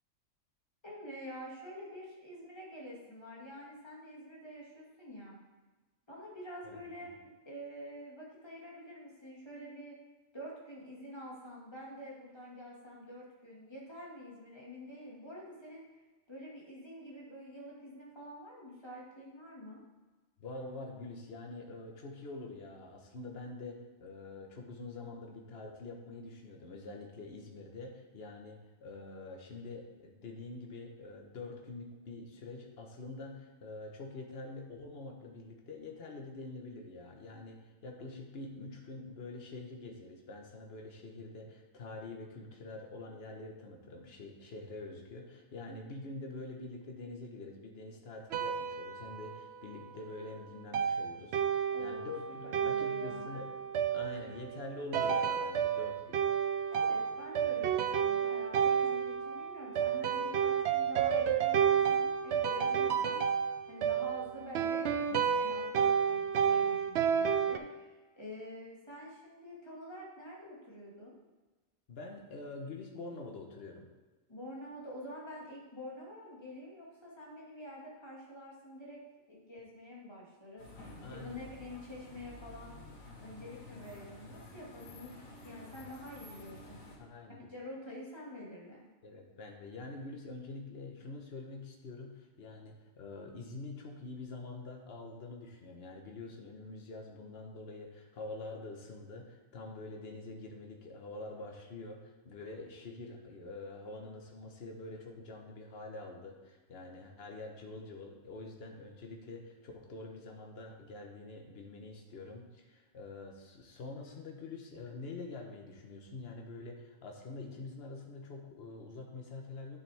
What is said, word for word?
Emre ya şöyle bir İzmir'e gelesim var. Yani sen de İzmir'de yaşıyorsun ya. Bana biraz Evet. böyle e, vakit ayırabilir misin? Şöyle bir dört gün izin alsam, ben de buradan gelsem dört gün. Yeter mi İzmir'e emin değilim. Bu arada senin böyle bir izin gibi böyle yıllık iznin falan var mı? Müsaitliğin var mı? Var var Gülis, yani e, çok iyi olur ya. Aslında ben de e, çok uzun zamandır bir tatil yapmayı düşünüyordum. Özellikle İzmir'de. Yani e, şimdi dediğin gibi e, dört günlük bir süreç aslında e, çok yeterli olmamakla birlikte yeterli de denilebilir ya. Yani yaklaşık bir üç gün böyle şehri gezeriz. Ben sana böyle şehirde tarihi ve kültürel olan yerleri tanıtırım. Şeh- şehre özgü. Yani bir günde böyle birlikte denize gideriz. Bir deniz tatili yapmış oluruz. Hem de birlikte böyle hem dinlenmiş oluruz. Yani Oo, dört gün süper olur ya. açıkçası aynen yeterli olur ya, bence dört gün. Evet, ben de öyle düşünüyorum herhalde İzmir için. Bilmiyorum, sen hani birkaç gün daha ekliyorsan ekleyebilir ama hani daha hızlı bence gitmez. En az dört gün diye düşündüm ben de. Ee, sen şimdi tam olarak nerede oturuyordun? Ben e, Gülis Bornova'da oturuyorum. Bornova'da. O zaman ben ilk Bornova'ya mı geleyim yoksa sen beni bir yerde karşılarsın, direkt gezmeye mi başlarız? Ya da ne Aynen. bileyim, Çeşme'ye falan öncelik mi verelim? Nasıl yapalım? Hiç, yani sen daha iyi biliyorsun. Hani Aynen. Cerota'yı sen belirle. Evet, ben de. Yani Gülis, öncelikle şunu söylemek istiyorum. Yani e, izni çok iyi bir zamanda aldığımı düşünüyorum. Yani biliyorsun, önümüz yaz, bundan dolayı havalar da ısındı. Tam böyle denize girmelik havalar başlıyor. Böyle şehir e, havanın ısınmasıyla böyle çok canlı bir hale aldı. Yani her yer cıvıl cıvıl. O yüzden öncelikle çok doğru bir zamanda geldiğini bilmeni istiyorum. E, s- sonrasında Gülis, e, neyle gelmeyi düşünüyorsun? Yani böyle aslında ikimizin arasında çok e, uzak mesafeler yok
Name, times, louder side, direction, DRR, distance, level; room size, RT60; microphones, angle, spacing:
voice 1, 0.8-5.4 6.1-10.0 10.3-15.9 16.3-19.8 51.7-53.3 56.7-63.2 63.7-71.2 74.3-79.0 79.3-80.7 81.1-82.8 83.2-86.8 87.3-88.8, equal, 20° left, -4 dB, 2.1 m, -47 dB
voice 2, 6.6-7.1 20.4-53.5 53.9-56.2 71.9-73.9 81.0-81.5 87.0-87.5 89.0-119.8, left 2 dB, 50° left, 2 dB, 1.3 m, -46 dB
sound 1, 48.3-49.8 50.7-67.6, right 7 dB, 65° right, 0.8 m, -31 dB
sound 2, 80.6-87.0, left 2 dB, 80° left, 2.1 m, -51 dB
9.0 x 7.2 x 3.5 m, 1.2 s
omnidirectional pair, 1.4 m